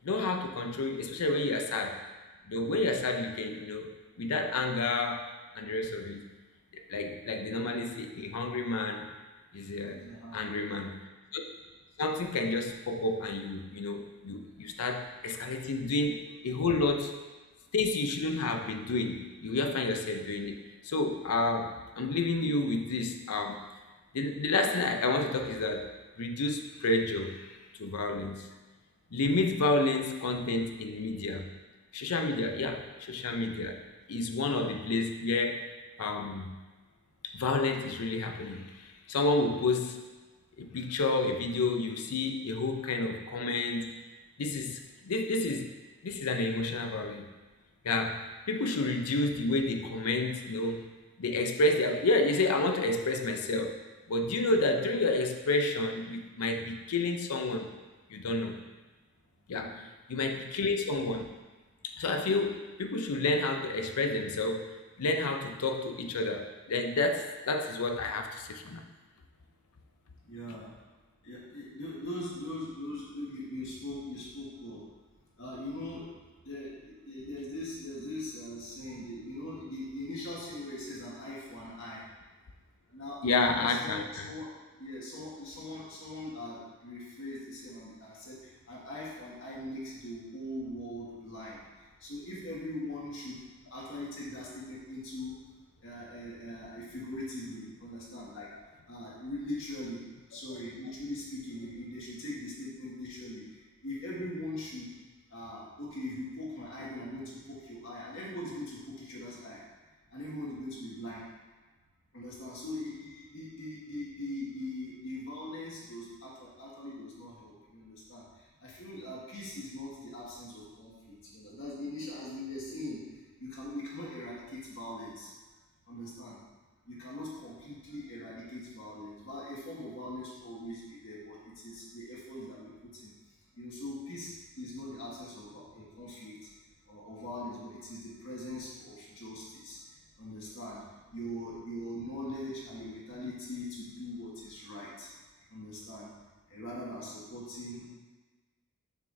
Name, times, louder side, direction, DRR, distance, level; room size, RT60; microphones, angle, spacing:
voice 1, 0.0-2.0 2.5-3.9 4.2-5.3 5.5-6.2 6.9-9.1 9.5-10.0 10.3-11.0 11.3-11.4 12.0-17.1 17.7-23.6 24.1-25.9 26.2-27.5 27.8-28.5 29.1-31.5 31.9-33.8 34.1-35.6 36.0-36.5 37.2-40.0 40.6-43.9 44.4-45.7 46.0-47.3 47.8-48.2 48.5-50.8 51.2-53.7 54.1-57.7 58.1-58.6 59.5-59.8 60.1-61.3 61.8-64.7 65.0-68.9 83.2-84.3 98.4-98.6, left 2 dB, 85° left, 6 dB, 0.6 m, -30 dB
voice 2, 9.9-10.8 59.6-59.8 70.3-70.7 71.2-74.8 75.4-76.1 76.4-82.0 82.9-83.2 83.5-84.5 84.8-88.4 88.7-91.6 92.0-93.4 93.7-95.4 95.8-98.5 98.9-100.0 100.3-103.4 103.8-104.9 105.3-109.6 110.1-111.2 112.1-118.2 118.6-123.0 123.4-125.3 125.9-126.4 126.9-131.4 131.6-132.7 133.0-133.1 133.6-136.3 136.9-139.8 140.2-140.8 141.1-145.1 145.5-146.1 146.5-147.9, left 1 dB, 55° left, -6 dB, 1.8 m, -41 dB
6.8 x 6.3 x 2.7 m, 1.3 s
head